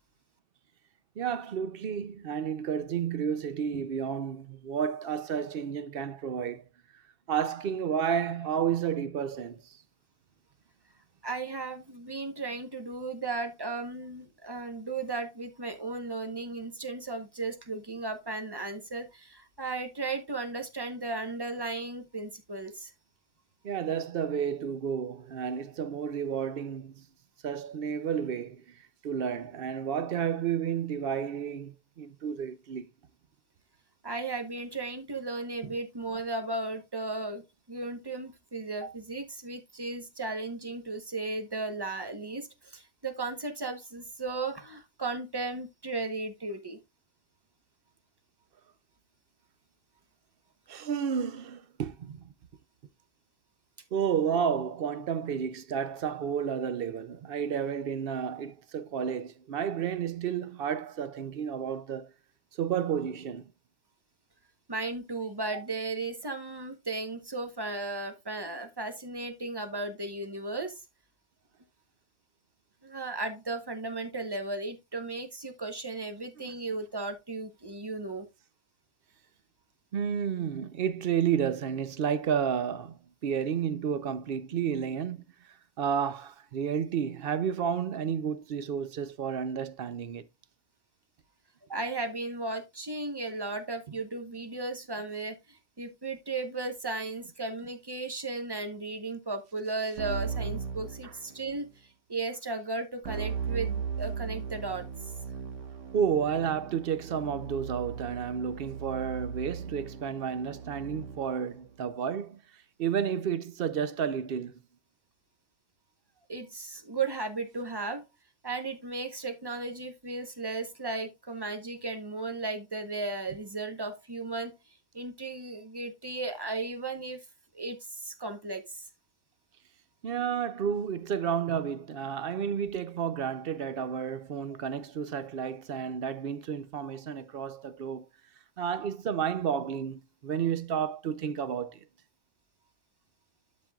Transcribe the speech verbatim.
Yeah, absolutely, and encouraging curiosity beyond what a search engine can provide. Asking why, how is a deeper sense. I have been trying to do that um uh, do that with my own learning instead of just looking up an answer. I try to understand the underlying principles. Yeah, that's the way to go, and it's a more rewarding, sustainable way to learn. And what have you been dividing into lately? I have been trying to learn a bit more about uh, quantum phys- physics, which is challenging to say the la- least. The concepts are so contemporary. Oh wow, quantum physics, that's a whole other level. I dabbled in uh, it's a college. My brain still hurts uh, thinking about the superposition. Mine too, but there is something so fa- fa- fascinating about the universe uh, at the fundamental level. It makes you question everything you thought you you know. Hmm, it really does, and it's like uh, peering into a completely alien uh, reality. Have you found any good resources for understanding it? I have been watching a lot of YouTube videos from a reputable science communication and reading popular uh, science books. It's still a struggle to connect with uh, connect the dots. Oh, I'll have to check some of those out, and I'm looking for ways to expand my understanding for the world, even if it's uh, just a little. It's good habit to have, and it makes technology feels less like magic and more like the re- result of human integrity, uh, even if it's complex. Yeah, true. It's a ground of it. Uh, I mean, we take for granted that our phone connects to satellites and that brings to information across the globe. And it's a mind-boggling when you stop to think about it.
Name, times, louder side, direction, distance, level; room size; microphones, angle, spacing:
voice 1, 1.2-6.7 7.3-9.8 23.6-27.0 27.4-28.8 29.0-32.9 35.6-35.7 50.7-52.2 53.9-62.1 62.6-63.5 76.4-76.5 79.9-90.2 105.9-112.4 112.8-114.6 130.0-138.1 138.6-141.8, right 8 dB, 55° right, 0.8 m, -31 dB
voice 2, 11.2-22.9 34.0-37.4 37.7-46.8 64.7-70.8 72.8-78.3 91.7-104.9 116.3-118.0 118.4-124.6 124.9-127.3 127.5-128.9, right 3 dB, 20° right, 1.0 m, -35 dB
Keyboard (musical), 100.0-101.7 103.0-111.4, right 6 dB, 75° right, 1.3 m, -37 dB
12.5 x 5.4 x 2.3 m
omnidirectional pair, 1.3 m